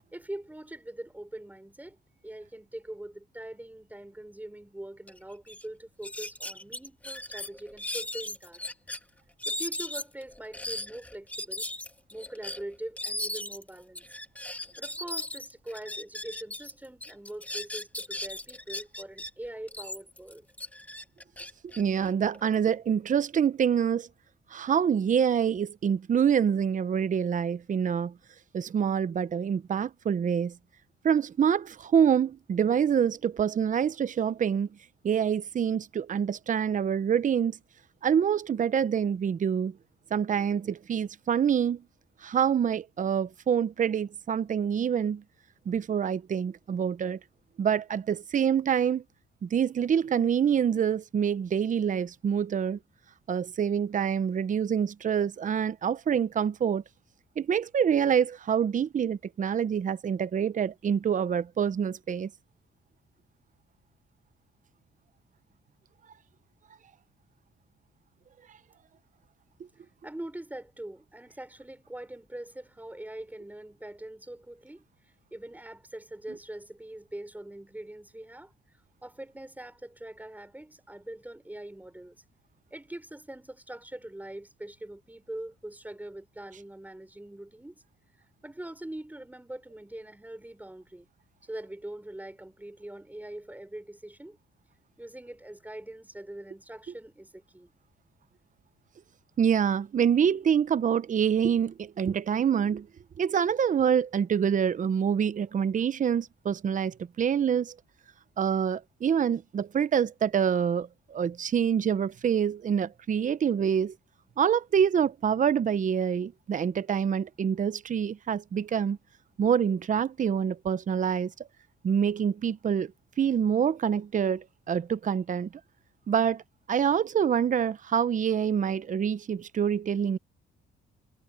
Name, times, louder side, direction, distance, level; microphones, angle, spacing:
voice 1, 0.1-2.0 2.2-8.6 9.5-11.7 12.1-14.2 14.8-20.5 69.7-78.5 79.0-82.2 82.7-87.8 88.4-91.1 91.4-94.4 95.0-97.7, right 1 dB, 10° right, 5.8 m, -43 dB
sound 1, 5.1-5.2 5.5-5.6 6.0-9.0 9.4-16.7 17.0-19.3 19.7-22.6, left 1 dB, 5° left, 1.5 m, -37 dB
voice 2, 21.8-24.1 24.5-28.1 28.5-30.6 31.0-34.7 35.0-37.6 38.0-39.7 40.1-41.8 42.2-45.2 45.7-47.2 47.6-49.0 49.4-52.8 53.3-56.8 57.4-62.3 99.4-102.9 103.2-107.7 108.4-113.9 114.4-119.0 119.4-121.3 121.8-122.9 123.2-125.5 126.1-126.4 126.7-130.2, right 8 dB, 40° right, 0.7 m, -26 dB
cardioid pair, 90°, 20 cm